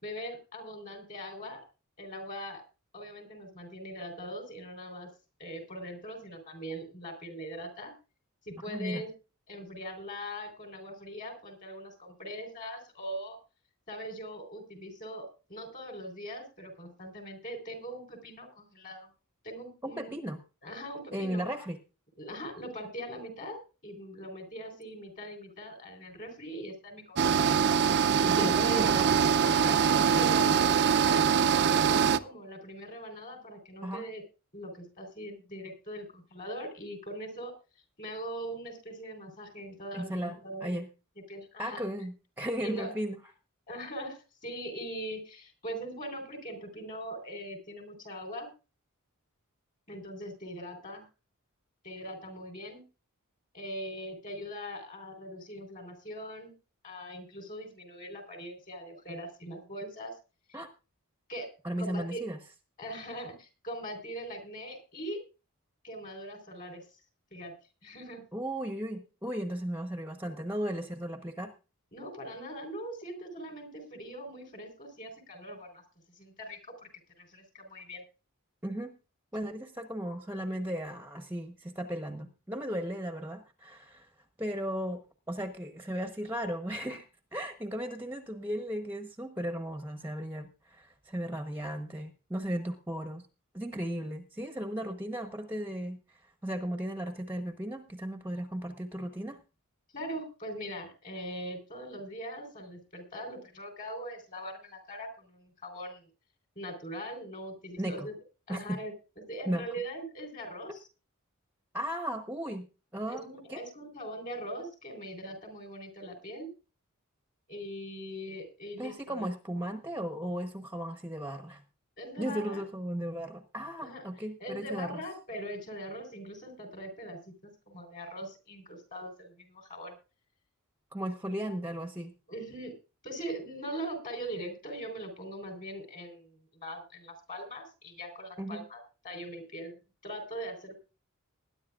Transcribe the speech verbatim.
beber abundante agua. El agua obviamente nos mantiene hidratados y no nada más eh, por dentro, sino también la piel la hidrata. Si ah, puedes mira. enfriarla con agua fría, ponte algunas compresas o, sabes, yo utilizo, no todos los días, pero constantemente, tengo un pepino congelado. Tengo un, ¿Un pepino? Ajá, un pepino. ¿En la refri? Ajá, lo partí a la mitad y lo metí así mitad y mitad en el refri y está en mi como la primera rebanada para que no Ajá. quede lo que está así directo del congelador y con eso me hago una especie de masaje en toda la, toda mi piel. Ah, con, con el pepino. Ajá, sí, y pues es bueno porque el pepino eh, tiene mucha agua, entonces te hidrata, te hidrata muy bien, eh, te ayuda a reducir inflamación, a incluso disminuir la apariencia de ojeras y las bolsas. ¡Ah! Que Para mis combatir, amanecidas. combatir el acné y quemaduras solares, fíjate. Uy, uy, uy, uy, entonces me va a servir bastante. ¿No duele, cierto, al aplicar? No, para nada, no, sientes solamente frío, muy fresco, si hace calor, bueno, hasta se siente rico porque te refresca muy bien. Ujú. Bueno, ahorita está como solamente a- así, se está pelando. No me duele, la verdad, pero, o sea, que se ve así raro, pues. En cambio, tú tienes tu piel de que es súper hermosa, o sea, brilla, se ve radiante, no se ven tus poros. Es increíble. ¿Sigues alguna rutina aparte de, o sea, como tienes la receta del pepino? Quizás me podrías compartir tu rutina. Claro, pues mira, eh, todos los días al despertar lo primero que hago es lavarme la cara con un jabón natural, no utilizo, Neco. ajá, es- en No. realidad es de arroz, Ah, uy. es Ah, un, ¿qué? es un jabón de arroz que me hidrata muy bonito la piel y, y ¿Es así listo, como espumante o, o es un jabón así de barra? es de Yo solo uso barra, jabón de barra. Ah, ajá, ok, pero es de hecho de barra arroz. pero hecho de arroz, incluso hasta trae pedacitos como de arroz incrustados en el mismo jabón. Como exfoliante, algo así. Ujú. Pues sí, no lo tallo directo, yo me lo pongo más bien en la- en las palmas y ya con las Ujú. palmas tallo mi piel. Trato de hacer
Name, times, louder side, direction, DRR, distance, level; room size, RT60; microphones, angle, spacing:
voice 1, 0.0-1.6 2.0-2.6 2.9-5.1 5.4-7.9 8.4-9.1 9.5-13.4 13.9-19.1 19.4-20.1 20.6-21.4 22.2-27.6 28.2-28.8 29.4-31.2 31.7-34.2 34.5-37.5 38.0-40.8 41.3-41.8 42.6-42.9 43.7-48.5 49.9-51.1 51.8-52.8 53.5-56.5 56.8-60.1 61.3-61.5 61.8-62.2 62.8-65.2 65.8-66.8 67.3-67.5 67.8-68.2 71.9-75.8 76.2-76.9 77.2-78.0 99.9-106.1 106.6-108.2 108.5-108.9 109.3-110.8 113.1-116.5 117.5-119.3 122.0-122.6 123.8-124.0 124.4-130.0 132.3-132.8 133.0-139.8 140.0-140.7, equal, 40° left, 6 dB, 4.1 m, -41 dB
voice 2, 8.7-9.0 20.0-20.4 21.1-21.8 28.3-29.2 33.8-34.1 39.9-40.9 41.6-43.2 60.5-60.7 61.6-62.4 68.3-71.5 78.6-78.9 79.3-84.1 84.4-85.0 85.3-87.1 87.3-93.3 93.5-99.4 107.8-108.1 108.5-108.8 109.5-109.7 111.7-112.7 112.9-113.2 113.5-113.6 118.8-121.6 122.2-125.0 130.9-132.1 138.4-138.6, equal, 10° right, 7 dB, 1.0 m, -36 dB
sound 1, 27.2-32.2, right 7 dB, 50° right, 0.6 m, -23 dB
20.5 x 10.5 x 2.4 m, 0.31 s
head